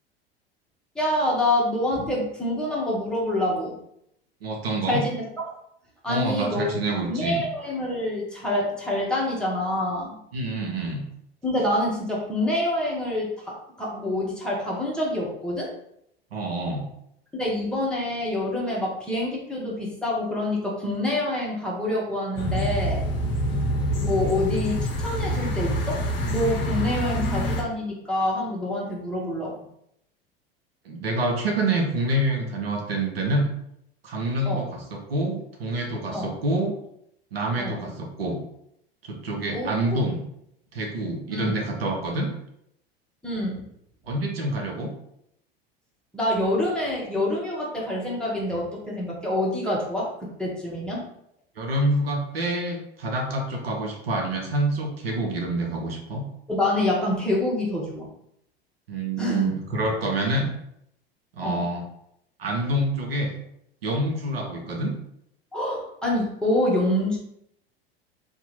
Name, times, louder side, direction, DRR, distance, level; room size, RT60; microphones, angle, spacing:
voice 1, 0.9-3.8 4.9-5.5 6.0-6.7 7.1-10.2 11.4-15.7 17.3-23.1 24.0-26.0 26.3-29.5 34.4-34.6 36.1-36.3 37.6-37.8 39.5-40.0 41.3-41.5 43.2-43.7 46.1-51.0 56.5-58.1 59.2-59.6 61.4-61.6 65.5-67.2, left 1 dB, 5° left, -5 dB, 1.1 m, -26 dB
voice 2, 4.4-5.0 6.1-7.4 10.3-11.0 16.3-16.9 23.5-23.6 27.0-27.1 30.8-33.5 34.0-36.7 37.3-38.4 39.0-40.2 40.7-42.3 44.0-44.9 51.6-56.2 58.9-60.5 61.3-61.8 62.4-63.3 63.8-64.9, right 1 dB, 75° right, 1 dB, 0.9 m, -27 dB
sound 1, 22.4-27.6, equal, 35° left, 0.8 m, -26 dB
2.8 x 2.6 x 4.1 m, 0.74 s
figure-of-eight pair, 80°, 30 cm